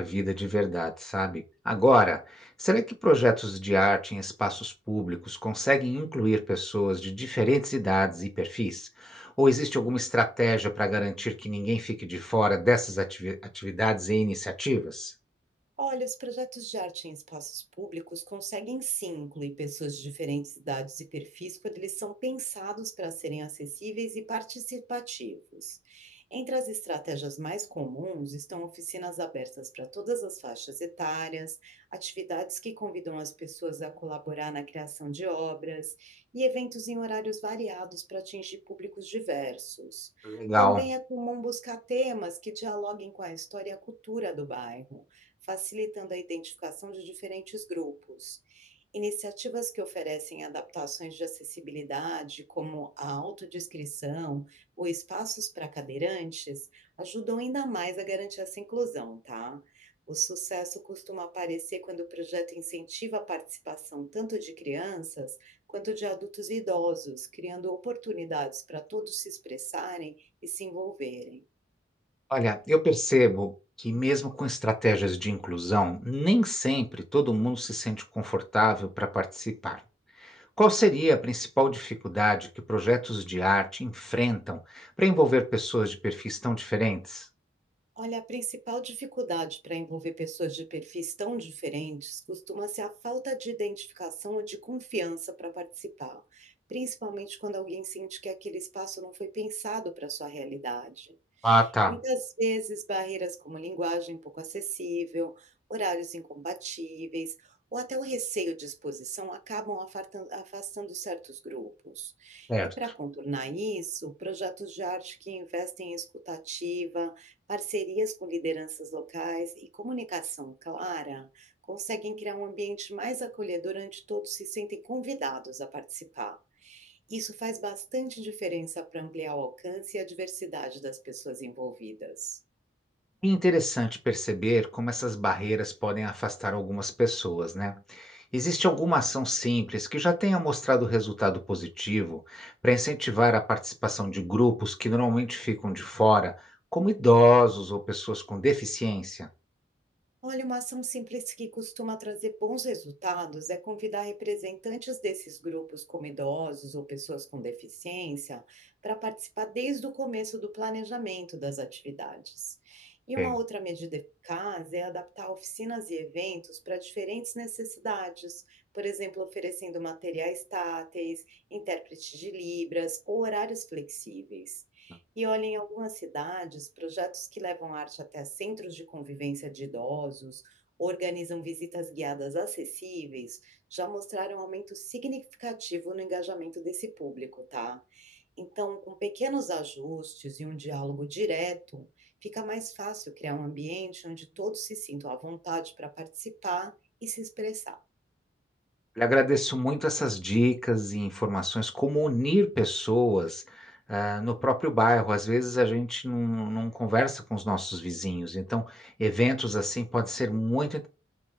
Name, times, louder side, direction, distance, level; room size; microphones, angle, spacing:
voice 1, 0.0-15.1 40.2-40.8 72.3-79.8 80.2-87.3 101.4-102.0 112.5-112.7 133.2-146.3 146.7-149.3 163.2-163.3 199.0-210.9, equal, ahead, 1.4 m, -26 dB
voice 2, 15.8-70.1 70.4-71.4 88.0-101.2 101.9-107.3 107.7-132.4 150.2-180.5 180.8-196.7 197.0-197.8, right 2 dB, 40° right, 0.8 m, -35 dB
6.2 x 4.3 x 6.2 m
head